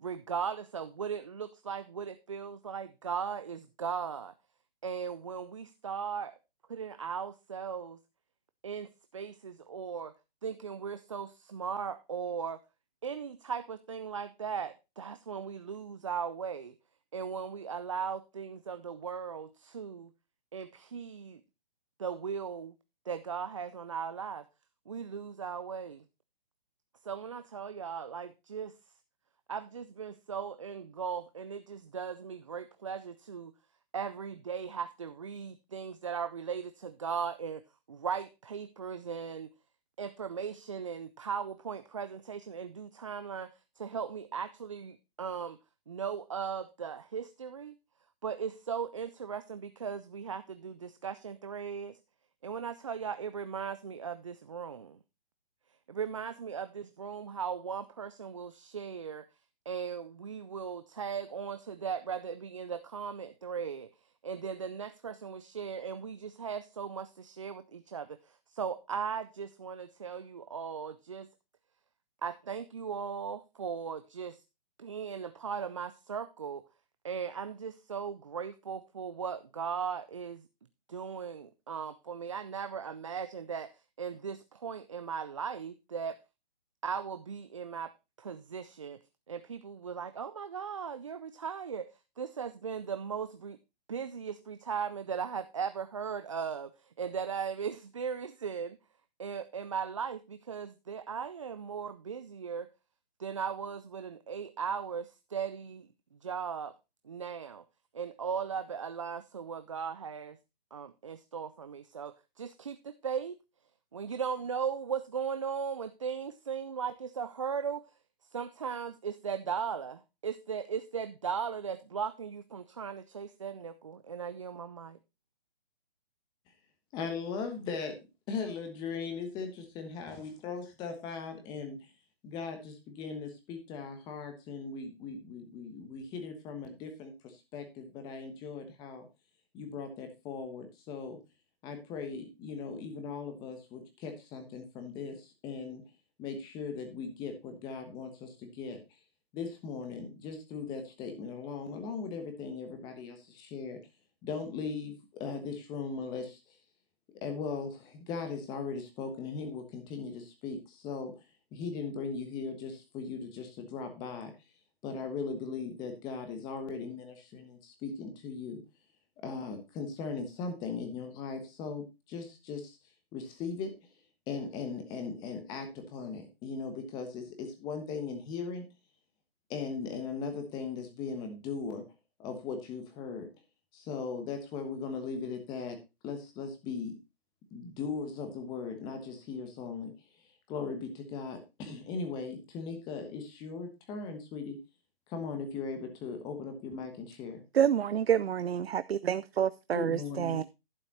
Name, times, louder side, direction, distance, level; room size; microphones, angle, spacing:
voice 1, 0.0-4.3 4.8-6.4 6.7-8.0 8.6-10.1 10.4-12.6 13.0-16.8 17.1-20.1 20.5-21.4 22.0-22.7 23.1-24.5 24.9-26.0 27.0-28.7 29.5-33.5 33.9-37.6 37.9-39.5 40.0-45.6 45.9-47.8 48.2-52.0 52.4-55.0 55.9-59.3 59.7-63.9 64.2-71.3 72.2-74.4 74.8-76.6 77.0-80.5 80.9-86.2 86.8-89.0 89.3-91.9 92.2-93.6 93.9-98.8 99.2-102.7 103.2-106.7 107.0-107.6 107.9-110.4 110.7-113.4 113.9-117.8 118.3-125.0, right 7 dB, 35° right, 0.4 m, -38 dB
voice 2, 126.9-128.0 128.3-131.9 132.2-139.0 139.5-141.2 141.6-145.8 146.2-148.8 149.3-153.8 154.2-156.4 157.2-161.1 161.5-164.3 164.8-168.6 169.2-172.8 173.1-173.7 174.3-178.6 179.5-181.8 182.2-183.3 183.7-185.8 186.0-186.9 187.5-189.9 190.5-194.6 195.1-197.4 199.7-200.4, left 5 dB, 15° left, 1.3 m, -38 dB
voice 3, 197.5-200.4, right 9 dB, 85° right, 0.6 m, -28 dB
11.5 x 5.8 x 4.1 m
hypercardioid pair, 160°, 30 cm